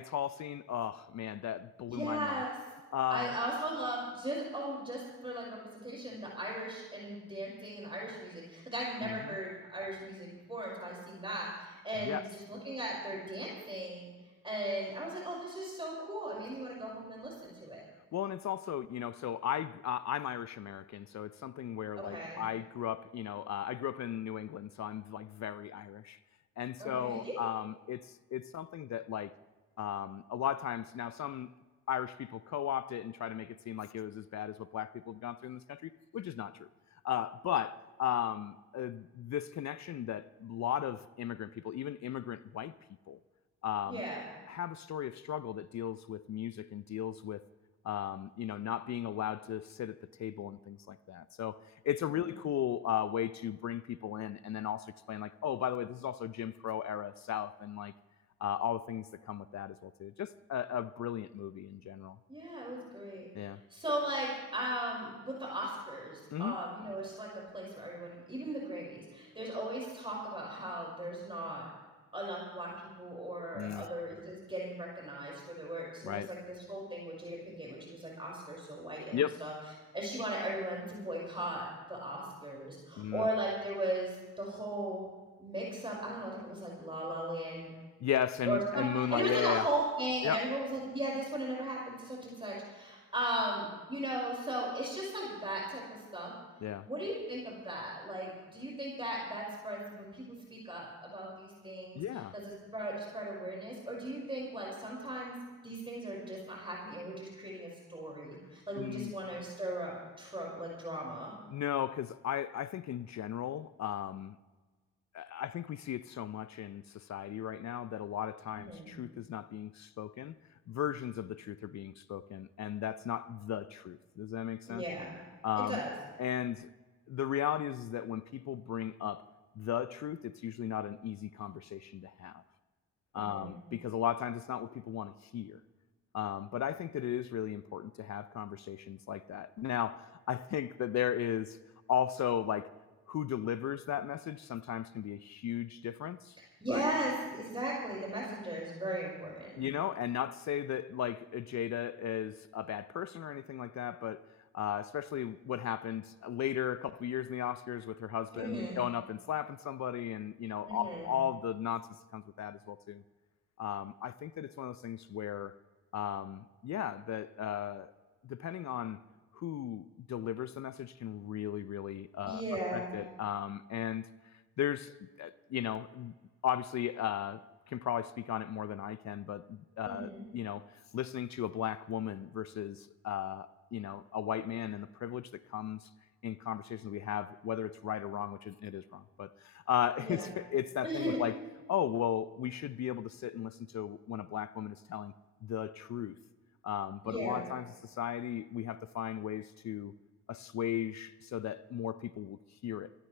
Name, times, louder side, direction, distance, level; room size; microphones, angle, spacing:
voice 1, 0.0-2.4 2.9-3.3 9.0-9.4 12.0-12.3 18.1-26.2 26.6-29.3 29.8-31.5 31.9-36.7 37.0-42.7 43.1-43.2 43.6-44.0 44.5-47.4 47.8-57.9 58.4-62.2 63.3-63.6 66.3-66.6 73.5-73.9 76.0-76.3 79.1-79.4 83.0-83.3 88.0-89.7 90.2-90.4 96.6-96.9 101.9-102.3 108.8-109.1 111.5-114.4 115.1-120.3 120.7-124.8 125.4-125.8 126.2-126.7 127.1-129.2 129.6-132.4 133.1-135.6 136.1-141.6 141.9-142.7 143.1-146.4 146.7-146.9 149.6-154.2 154.5-163.0 163.6-165.5 165.9-167.9 168.2-169.0 169.3-172.4 172.7-174.1 174.6-176.1 176.4-180.7 180.9-185.9 186.2-191.4 191.7-195.1 195.4-196.2 196.6-199.9 200.3-202.9, left 10 dB, 55° left, 0.5 m, -36 dB
voice 2, 1.9-2.5 3.1-14.1 14.4-17.8 22.0-22.4 26.8-27.3 43.9-44.2 62.3-63.3 63.7-71.7 72.1-79.5 79.9-85.0 85.4-87.7 88.5-96.3 96.8-102.0 102.3-105.3 105.6-111.3 118.5-118.9 124.7-125.1 125.6-125.9 133.2-133.5 146.6-149.6 158.3-158.8 160.6-161.1 172.2-173.0 179.8-180.2 190.0-190.3 190.8-191.2 197.0-197.5, right 1 dB, 15° right, 5.7 m, -38 dB
26.5 x 13.5 x 3.3 m
supercardioid pair, 55°, 34 cm